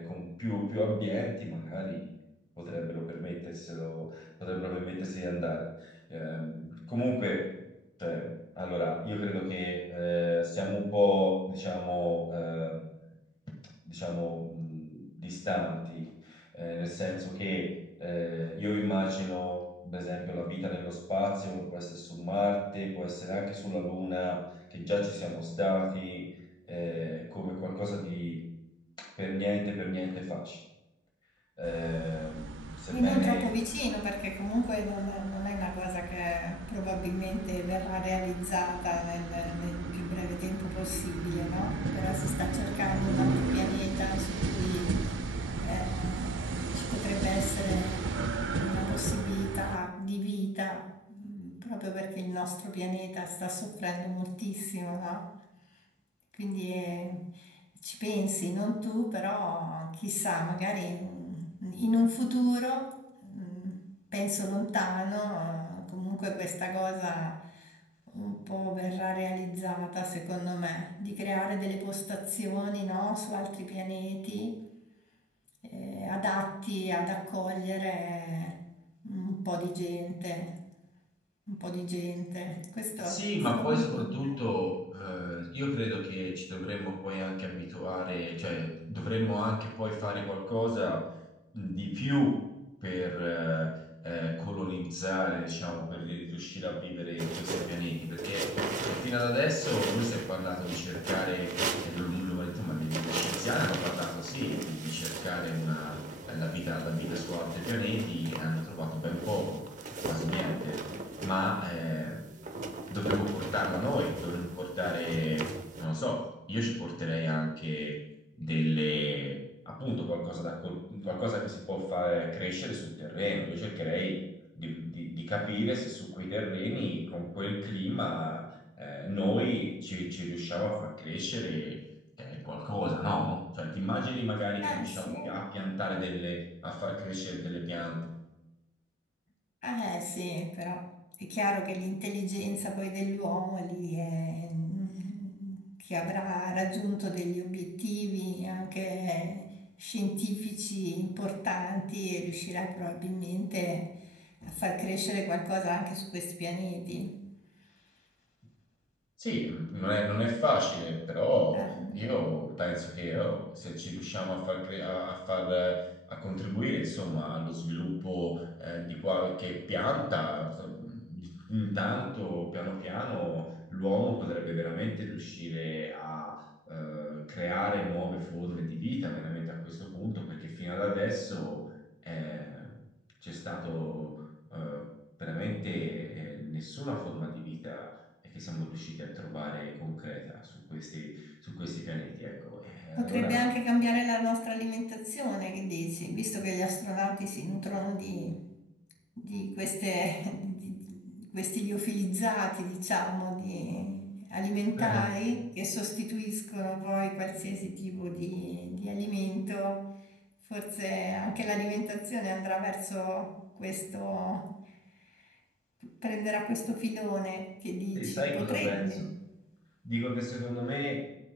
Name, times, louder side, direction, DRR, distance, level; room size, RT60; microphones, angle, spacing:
voice 1, 0.0-2.1 2.6-7.6 8.0-12.9 13.8-26.3 26.7-28.4 29.0-30.6 31.6-33.5 82.4-82.6 83.0-91.0 91.5-92.4 92.8-93.7 94.0-98.6 98.8-101.6 101.8-106.0 106.2-109.6 110.0-112.2 112.9-115.5 115.8-118.0 118.4-124.2 124.5-131.8 132.2-138.1 159.2-161.6 161.9-181.7 182.0-182.8 183.2-184.9 185.2-188.0 188.3-193.5 204.8-205.1 217.9-219.1 219.8-221.0, left 1 dB, 25° left, 0 dB, 1.4 m, -33 dB
sound 1, 31.6-49.8, right 3 dB, 85° right, 0.5 m, -34 dB
voice 2, 32.9-45.4 45.6-46.3 46.7-48.1 48.6-55.3 56.4-62.9 63.2-63.8 64.1-67.8 68.1-74.6 75.6-78.6 79.0-80.6 81.5-83.2 83.5-84.4 134.6-135.4 139.6-140.8 141.2-149.5 149.8-157.2 161.5-162.1 193.0-198.4 199.2-209.8 210.5-214.5 215.8-219.1, left 1 dB, 40° left, 4 dB, 1.7 m, -33 dB
sound 2, 97.2-115.8, right 3 dB, 40° right, 0.8 m, -38 dB
17.5 x 8.8 x 2.2 m, 0.92 s
head